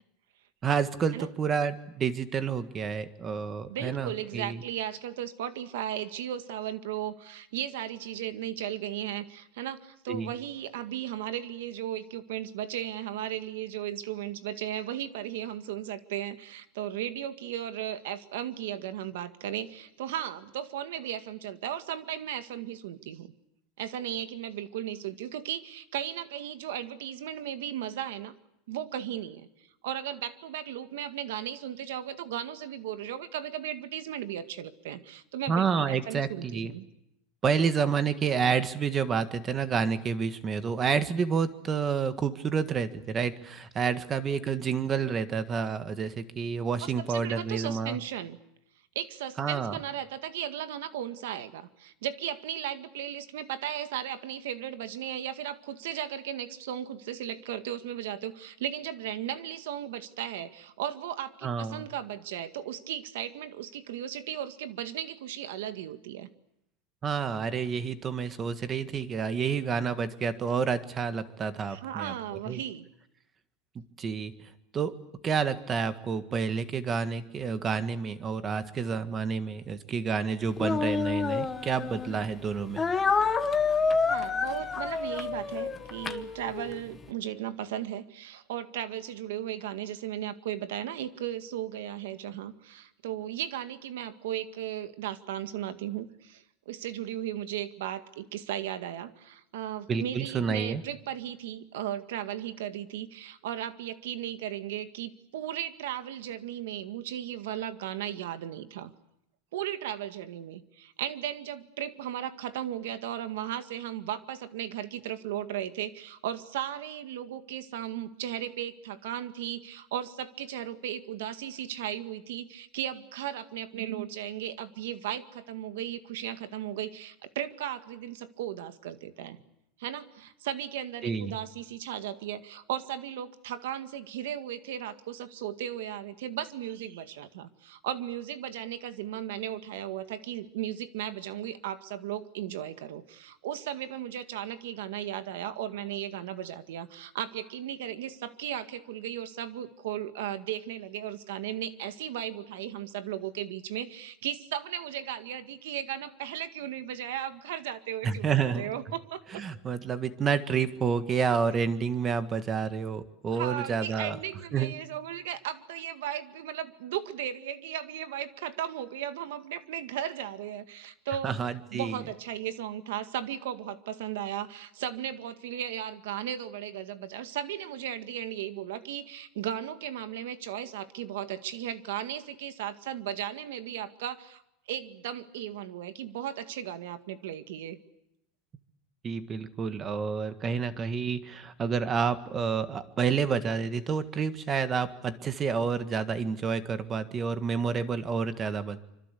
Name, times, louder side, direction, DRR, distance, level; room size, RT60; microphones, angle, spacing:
voice 1, 0.6-4.6 10.1-10.3 35.5-36.7 37.4-48.0 49.4-49.8 61.4-61.9 67.0-72.1 72.5-72.6 73.8-74.9 75.2-82.8 99.9-100.8 131.0-131.4 158.0-158.7 159.3-164.2 164.5-164.7 171.2-172.0 189.0-198.8, right 6 dB, 20° right, 11 dB, 1.6 m, -29 dB
voice 2, 3.7-23.3 23.8-28.3 28.7-29.5 29.8-36.9 43.8-44.0 46.8-48.4 49.0-66.3 71.7-72.9 82.1-82.2 84.1-108.9 109.5-129.4 129.8-159.4 163.3-171.3 171.7-184.4 184.7-187.8, right 11 dB, 85° right, 11 dB, 2.0 m, -36 dB
Speech, 80.6-82.1 82.8-86.8, left 5 dB, 10° left, 1.2 m, -28 dB
26.0 x 26.0 x 8.4 m, 0.83 s
supercardioid pair, 170°, 0 cm